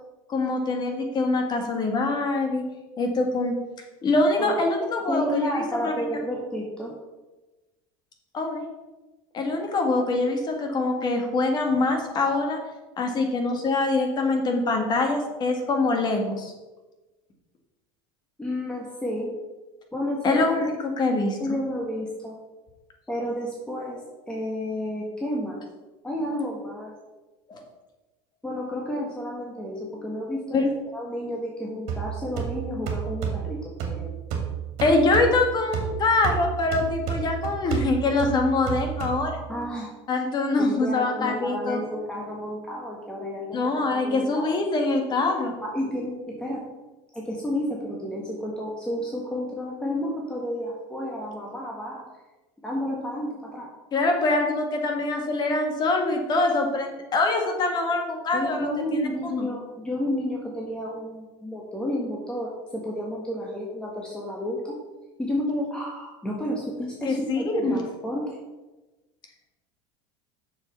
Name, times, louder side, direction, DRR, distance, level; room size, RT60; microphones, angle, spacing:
voice 1, 0.3-2.6 3.0-3.6 4.0-5.9 8.3-8.7 9.3-12.6 13.0-16.5 20.2-21.4 27.5-27.6 30.5-30.7 34.8-39.4 40.1-41.8 43.5-45.6 53.9-58.7 59.4-59.5 67.0-67.8, left 2 dB, 35° left, 4 dB, 1.8 m, -24 dB
voice 2, 5.1-6.9 18.4-19.3 19.9-20.4 21.4-22.4 23.1-24.0 24.3-25.6 26.0-26.9 28.4-30.7 30.9-34.1 39.5-39.9 40.6-44.5 45.6-46.6 47.1-52.0 52.6-53.7 58.3-64.7 65.2-68.4, left 1 dB, 5° left, -3 dB, 1.6 m, -31 dB
sound 1, 31.9-39.6, right 8 dB, 55° right, 2.3 m, -31 dB
6.9 x 6.7 x 5.6 m, 1.1 s
supercardioid pair, 125°, 13 cm